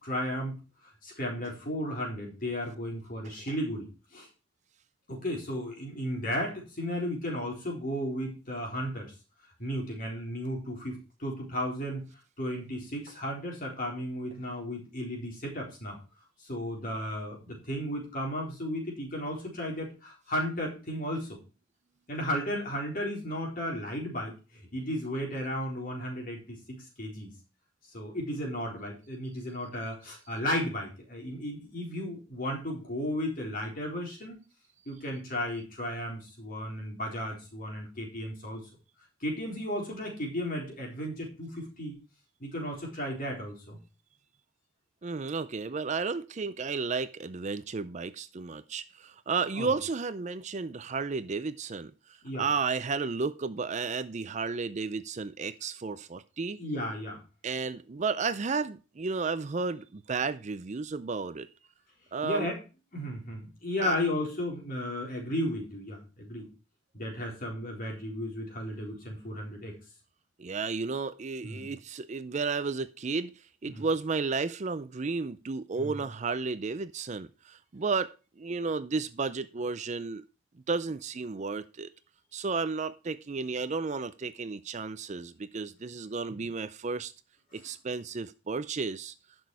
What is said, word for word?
Triumph Scrambler four hundred. They are going for Shiliguri. Okay, so in, in that scenario, you can also go with uh, Hunters, new thing, and new two fifty to two thousand twenty-six Hunters are coming with now with L E D setups now. So the the thing with come up so with it, you can also try that Hunter thing also. And Hunter Hunter is not a light bike; it is weight around one hundred eighty-six kgs. So it is a not bike, and it is not a, a light bike. Uh, in- in- If you want to go with a lighter version, you can try Triumphs one and Bajaj one and K T Ms also. K T Ms you also try K T M Ad- Adventure two fifty. You can also try that also. Mm, okay, but I don't think I like adventure bikes too much. Uh, you Oh, also had mentioned Harley Davidson. yeah, Ah, I had a look ab- at the Harley Davidson X four forty, yeah, yeah. and but I've had you know I've heard bad reviews about it. Yeah, Um, eh, yeah, I also uh, agree with you. Yeah, agree. That has some uh, bad reviews with Harley Davidson four hundred X. Yeah, you know, i- Mm, it's it, when I was a kid, it mm, was my lifelong dream to own a mm. Harley Davidson. But, you know, this budget version doesn't seem worth it. So I'm not taking any, I don't want to take any chances because this is going to be my first expensive purchase.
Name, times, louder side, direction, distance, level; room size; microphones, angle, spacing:
voice 1, 0.0-0.6 1.0-4.3 5.1-9.1 9.6-12.0 12.4-16.0 16.4-21.4 22.1-27.4 27.9-34.4 34.9-38.6 39.2-42.0 42.4-43.8 49.5-49.7 52.2-52.5 56.6-57.2 62.2-62.6 62.9-66.5 66.9-69.8 71.4-71.7 73.7-73.9 75.8-76.0 86.3-86.5 87.5-87.7, equal, 45° left, 3.9 m, -34 dB
voice 2, 45.0-51.9 52.4-56.6 57.4-61.5 62.1-62.5 63.8-63.9 70.4-73.3 73.6-80.2 80.7-81.9 82.3-87.1 87.5-89.1, right 4 dB, 35° right, 0.5 m, -33 dB
11.0 x 6.2 x 4.7 m
head